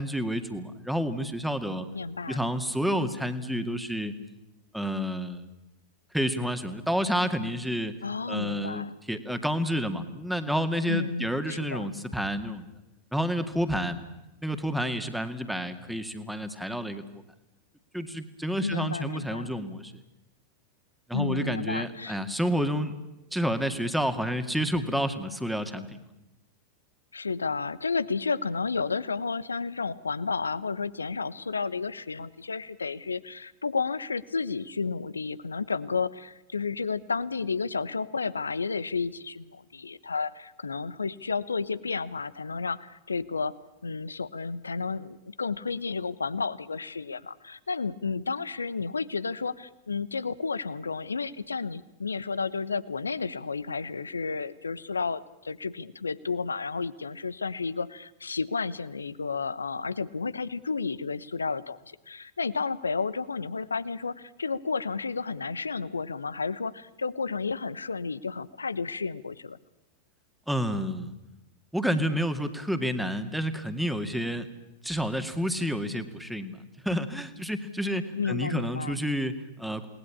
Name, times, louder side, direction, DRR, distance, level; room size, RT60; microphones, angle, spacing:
voice 1, 0.0-1.9 2.3-4.1 4.7-5.5 6.1-7.9 8.3-12.7 13.1-14.0 14.4-17.0 17.9-19.9 21.1-23.0 23.3-26.0 70.5-71.1 71.7-74.5 74.8-76.6 76.8-79.9, equal, ahead, 8 dB, 2.1 m, -29 dB
voice 2, 1.9-2.4 8.0-9.0 10.9-11.9 18.6-19.5 21.1-22.2 27.1-43.5 43.8-69.6 78.2-79.0, left 4 dB, 75° left, 17 dB, 1.0 m, -32 dB
28.5 x 19.5 x 8.7 m, 0.95 s
figure-of-eight pair, 90°, 0 cm